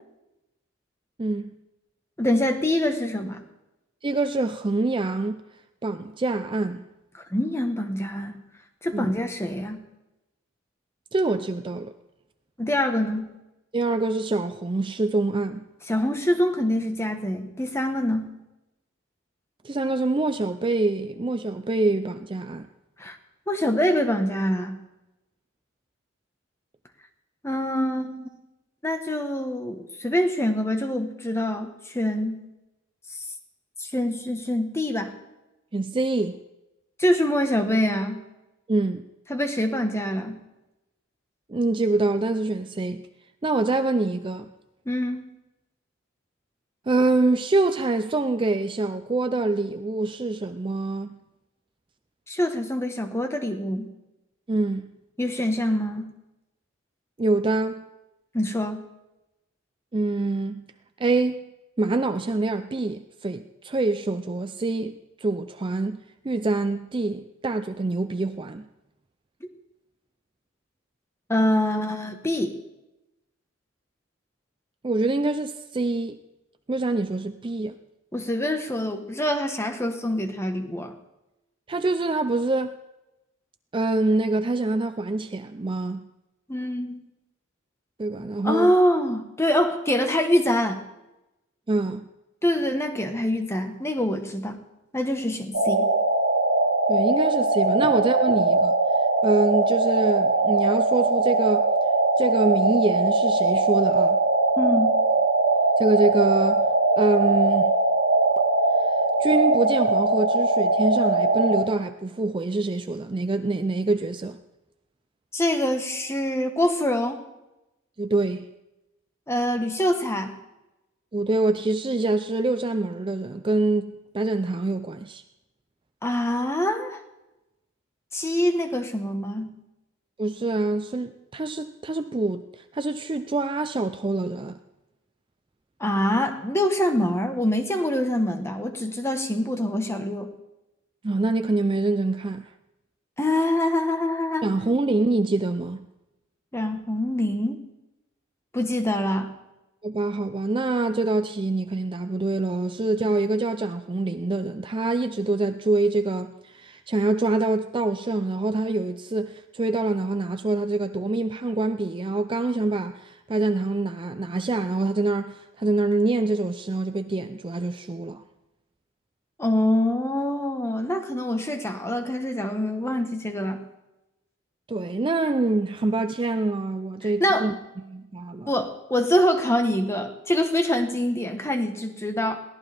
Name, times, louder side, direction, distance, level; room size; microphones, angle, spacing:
voice 1, 1.2-1.5 4.0-5.4 5.8-6.8 8.9-9.1 11.1-11.9 13.7-15.7 19.6-22.7 35.7-36.4 38.7-39.1 41.5-43.1 43.4-44.5 46.9-51.2 54.5-54.9 57.2-57.9 59.9-60.7 61.0-61.5 61.8-68.7 74.8-76.2 76.7-77.8 81.7-82.8 83.7-86.1 88.0-88.7 91.7-92.1 96.9-98.8 99.2-101.7 102.2-104.2 105.8-107.8 109.2-114.4 118.0-118.5 121.1-125.2 130.2-134.6 141.0-142.5 144.4-145.9 149.8-168.2 174.7-177.5 177.9-178.5, right 2 dB, 25° right, 0.4 m, -25 dB
voice 2, 2.2-3.4 7.3-8.4 8.8-9.8 12.6-13.3 15.9-18.4 23.0-23.2 23.5-24.8 27.4-28.2 28.8-32.4 33.8-35.1 37.0-38.2 39.3-40.4 44.9-45.3 52.3-53.9 55.2-56.1 58.3-58.8 69.4-69.5 71.3-72.5 78.1-80.9 86.5-87.0 88.4-90.8 92.4-94.6 94.9-95.9 104.6-104.9 115.3-117.2 119.3-120.3 126.0-127.0 128.1-129.5 135.8-140.3 143.2-144.5 146.5-147.6 148.5-149.3 169.4-173.6 177.2-177.6 178.5-182.4, left 1 dB, 15° left, 1.2 m, -25 dB
sound 1, 95.5-111.6, right 3 dB, 60° right, 1.6 m, -21 dB
22.0 x 17.0 x 3.4 m
head